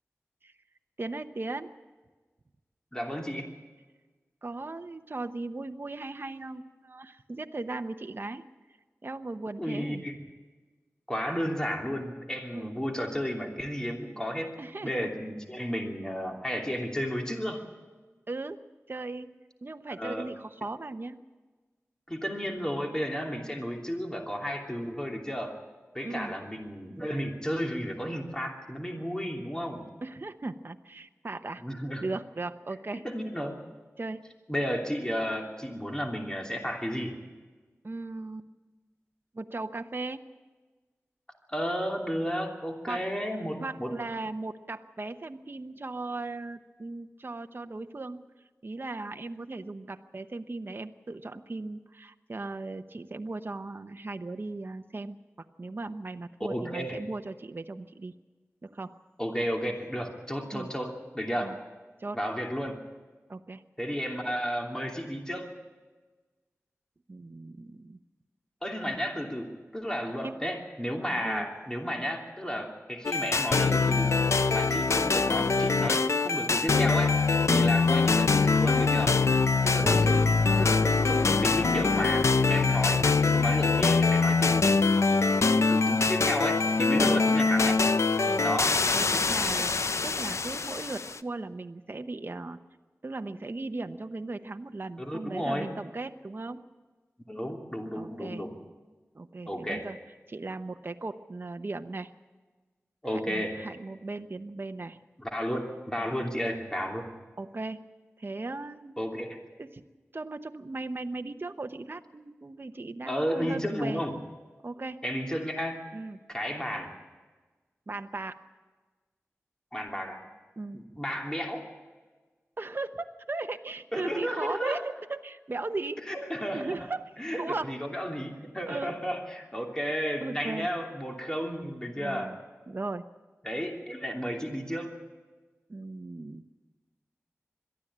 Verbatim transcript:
Tiến ơi Tiến, Dạ vâng chị. có trò gì vui vui hay hay không? Ờ, giết thời gian với chị cái. Em ngồi buồn thế. Ui, quá đơn giản luôn. Em Ừ. vui trò chơi mà cái gì em cũng có hết. Bây giờ chị em mình ờ, hay là chị em mình chơi nối chữ không? Ừ, chơi nhưng phải chơi cái gì Ờ, khó khó vào nhá. thì tất nhiên rồi. Bây giờ nhá, mình sẽ nối chữ và có hai từ thôi được chưa? Với cả Ừ. là mình bây giờ mình chơi vì phải có hình phạt thì nó mới vui đúng không? Phạt à? Được, được, ok, Tất nhiên rồi. chơi. Bây giờ chị ờ, chị muốn là mình ờ, sẽ phạt cái gì? Ừm, một chầu cà phê Ờ được, ok. hoặc Một hoặc một là một cặp vé xem phim cho ừm, cho cho đối phương. Ý là em có thể dùng cặp vé xem phim đấy, em tự chọn phim, ờ, chị sẽ mua cho hai đứa đi à, xem, hoặc nếu mà mày mà thua thì ok. mày sẽ mua cho chị với chồng chị đi, được không? Ok ok, được. Chốt Ừ. chốt chốt. Được Ừ. chưa? Chốt. Vào việc luôn. Ok. Thế thì em ờ, mời chị đi trước. Ừm, Ơ nhưng mà nhá, từ từ, tức là luật em đấy, nếu mà ừ. nếu mà nhá, tức là cái khi mà em nói ra từ mà chị không được nói chị nói không được từ tiếp theo ấy thì là coi như là chị sẽ thua được chưa? Ừ. Không không thích cái kiểu mà em nói mà chị không nói được thì em phải nói từ từ từ tiếp theo ấy thì bây giờ là đúng là thắng ấy. Đó. Thế tức là tức là cứ mỗi lượt thua là mình sẽ bị ờ, tức là mình sẽ ghi điểm cho cái người thắng một lần, Ừ xong đúng đấy là rồi. mình tổng kết đúng không? Đúng đúng đúng Ok, đúng đúng. ok, thế Ok. bây giờ chị làm một cái cột ờ, điểm này, Ok. hạnh hạnh một bên, Tiến một bên này. Vào luôn, vào luôn chị ơi, vào luôn. Ok, thế ờ, Ok. cho mà cho mày mày mày đi trước hộ chị phát, vì chị đang Ờ đi hơi trước vụng đúng về. không? Ok. Em đi trước nhá. Ừ. Cái bàn. Bàn bạc. Bàn bạc à? Ừ. Bạc béo. Từ gì khó thế? Béo gì? Đúng Làm không? gì có béo gì. Ừ. Ok, Ok. nhanh nhá, một không được chưa? Rồi, rồi. Đấy em lại mời chị đi trước. Ừm,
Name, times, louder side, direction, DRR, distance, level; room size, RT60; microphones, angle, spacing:
voice 1, 1.0-1.7 4.4-8.4 9.0-10.0 12.5-12.7 14.6-15.1 18.3-18.6 18.9-21.2 26.0-26.3 30.0-31.6 32.0-33.0 34.0-34.2 37.8-38.5 39.3-40.3 42.9-43.1 43.6-48.2 48.6-55.2 55.6-58.1 58.6-58.9 60.5-60.7 61.4-61.6 62.0-62.2 63.3-63.6 67.1-68.0 70.2-70.4 71.2-71.5 77.5-77.7 79.7-80.1 86.9-87.2 88.2-88.5 88.9-89.7 90.0-92.6 93.0-96.6 97.9-98.5 99.1-100.0 100.3-102.1 103.1-105.0 107.4-107.8 108.2-108.9 109.6-109.8 110.1-114.0 114.6-115.0 115.9-116.2 117.9-118.3 120.6-120.8 122.6-124.8 125.1-126.0 126.5-127.0 127.3-127.7 128.7-128.9 130.2-130.7 132.0-132.4 132.7-133.0 135.7-136.4, right 3 dB, 45° right, 7 dB, 0.8 m, -37 dB
voice 2, 2.9-3.5 9.6-10.2 11.1-14.5 14.8-17.6 19.9-20.3 22.1-25.5 25.9-29.8 31.6-32.1 32.9-33.6 34.5-37.2 41.5-44.0 56.4-57.0 59.2-61.6 62.1-62.8 63.8-65.5 68.6-74.1 74.5-77.2 77.5-79.2 79.6-87.8 88.4-88.8 89.1-89.3 95.0-95.7 97.3-98.6 99.5-99.8 103.0-103.6 105.2-107.1 109.0-109.4 113.0-114.1 115.0-115.8 116.3-116.9 119.7-120.2 120.7-121.7 123.9-124.8 126.1-126.8 127.2-132.3 133.4-134.9, equal, 15° left, 1 dB, 2.9 m, -33 dB
sound 1, 73.0-91.2, left 4 dB, 70° left, 0.6 m, -24 dB
22.0 x 13.5 x 8.7 m, 1.3 s
wide cardioid pair, 70°, 5 cm